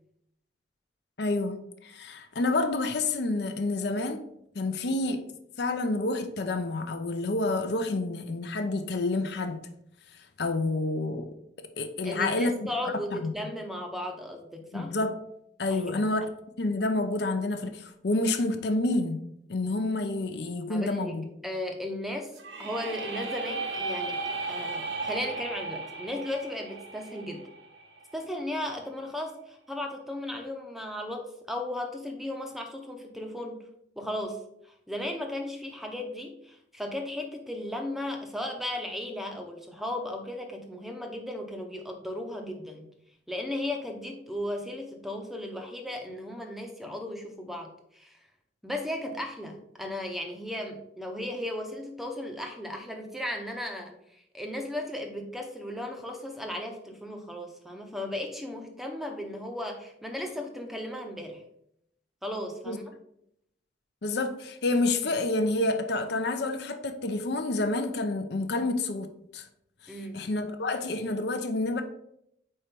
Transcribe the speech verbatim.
ايوه، انا برضو بحس ان ان زمان كان في فعلا روح التجمع، او اللي هو روح ان ان حد يكلم حد، او ان العائله الناس تقعد تتقطع. وتتلم مع بعض قصدك، صح؟ بالظبط، ايوه، انا ما ايوه. بحس ان ده موجود عندنا في ومش مهتمين ان هم ي- يكون ده هقول لك، موجود. آه الناس هو الناس زمان يعني، آه خلينا نتكلم عن دلوقتي. الناس دلوقتي بقت بتستسهل جدا. تستسهل ان هي، طب ما انا خلاص هبعت اطمن عليهم على الواتس، او هتصل بيهم اسمع صوتهم في التليفون وخلاص. زمان ما كانش فيه الحاجات دي، فكانت حتة اللمة سواء بقى العيلة او الصحاب او كده كانت مهمة جدا، وكانوا بيقدروها جدا. لان هي كانت دي وسيلة التواصل الوحيدة ان هما الناس يقعدوا ويشوفوا بعض. بس هي كانت احلى. انا يعني هي لو هي هي وسيله التواصل الاحلى، احلى بكتير عن ان انا. الناس دلوقتي بقت بتكسل، واللي هو انا خلاص هسال عليها في التليفون وخلاص، فاهمه؟ فما بقتش مهتمه بان هو، ما انا لسه كنت مكلمها امبارح، خلاص، فاهمه؟ بالظبط، هي مش في يعني هي ط- ط- انا عايزه اقول لك حتى التليفون زمان كان مكالمه صوت. امم. احنا دلوقتي احنا دلوقتي بنبعت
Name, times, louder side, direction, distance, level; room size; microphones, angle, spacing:
voice 1, 1.2-4.2 4.5-5.2 5.6-9.6 10.4-11.3 11.8-13.3 14.7-15.2 15.6-16.2 16.6-19.2 19.5-21.2 62.7-62.8 64.0-69.1 69.3-69.4 69.8-71.8, left 2 dB, 60° left, 0.6 m, -29 dB
voice 2, 12.0-14.9 15.7-16.1 20.7-21.2 21.4-24.2 24.5-27.5 28.1-33.6 34.0-42.9 43.3-48.2 48.6-61.4 62.2-62.9 69.9-70.2, left 1 dB, ahead, 0.6 m, -36 dB
sound 1, 22.3-28.2, right 3 dB, 70° right, 0.8 m, -35 dB
4.4 x 4.4 x 5.1 m
head